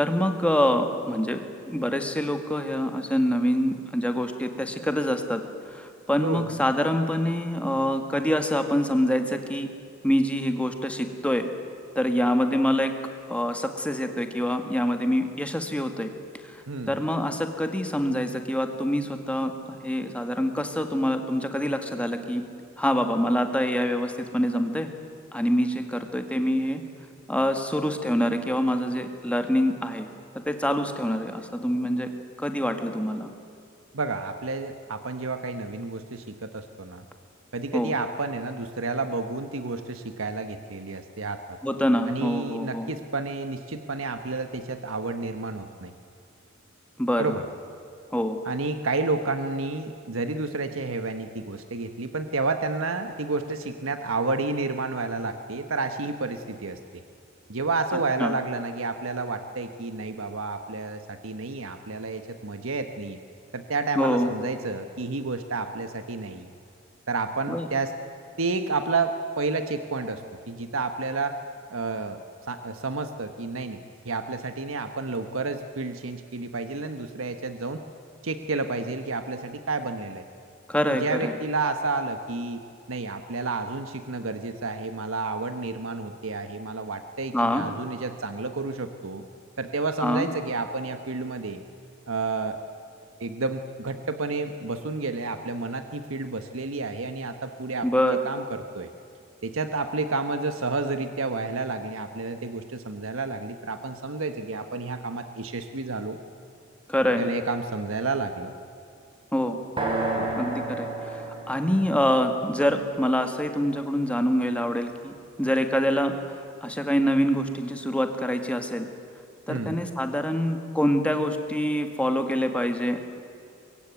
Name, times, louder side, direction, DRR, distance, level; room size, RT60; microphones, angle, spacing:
voice 1, 0.0-5.4 5.7-9.7 10.0-11.5 12.0-12.9 13.3-16.1 16.4-16.6 16.9-22.4 22.8-24.9 25.3-26.8 27.3-30.1 30.3-32.1 32.4-33.3 37.7-38.0 41.6-42.9 47.0-47.4 48.1-48.4 58.2-58.3 64.0-64.3 67.5-67.7 80.7-81.3 87.3-87.7 90.0-90.3 97.8-98.2 106.9-107.3 109.3-109.6 110.4-116.2 116.6-118.9 119.5-123.1, equal, 5° left, 6 dB, 1.9 m, -25 dB
voice 2, 16.7-17.1 33.9-37.0 37.5-41.6 42.1-45.9 47.2-47.4 48.4-56.8 57.5-63.2 63.5-66.5 67.1-67.9 68.4-71.4 71.7-72.2 72.5-77.8 78.2-80.2 80.9-82.6 82.9-89.2 89.6-91.6 92.1-92.6 93.2-98.9 99.4-106.2 107.2-108.5 110.2-110.3 119.5-119.8, right 3 dB, 90° right, 8 dB, 1.2 m, -30 dB
sound 1, 109.8-113.7, right 2 dB, 25° right, 4.3 m, -32 dB
24.5 x 23.0 x 9.4 m, 2.6 s
head